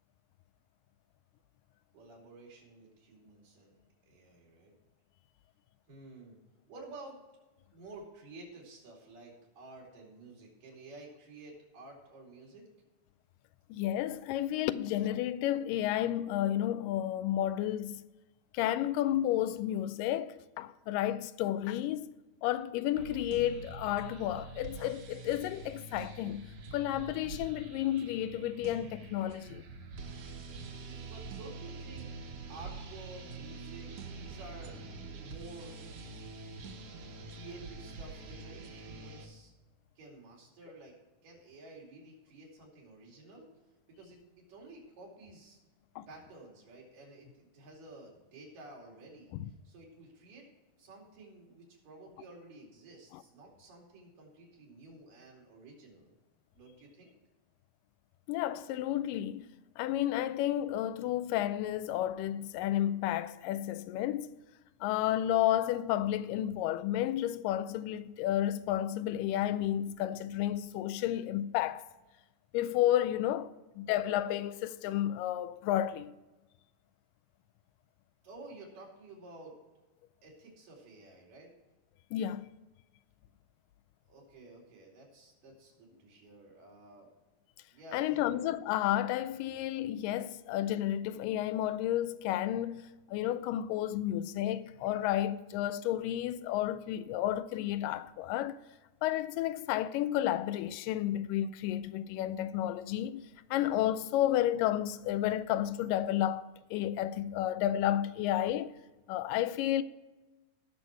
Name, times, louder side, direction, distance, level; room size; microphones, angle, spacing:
voice 1, 1.9-3.7 4.0-4.7 5.9-6.4 6.7-7.2 7.7-12.6 30.8-34.8 35.2-35.8 37.3-39.5 40.0-41.0 41.2-43.5 43.9-44.2 44.5-45.6 46.1-49.3 49.6-50.4 50.8-56.1 56.5-57.1 78.2-79.5 80.2-81.5 84.1-87.1 87.7-88.2, right 2 dB, 85° right, 4.4 m, -52 dB
voice 2, 13.7-18.0 18.5-22.1 22.4-29.6 46.0-46.1 49.4-49.5 53.1-53.2 58.3-59.5 59.8-64.4 64.8-71.9 72.5-76.1 82.1-82.5 87.9-98.6 99.0-108.7 109.1-109.8, left 12 dB, 85° left, 2.2 m, -32 dB
sound 1, 22.9-39.3, right 3 dB, 60° right, 2.1 m, -45 dB
18.0 x 6.3 x 4.5 m
omnidirectional pair, 3.8 m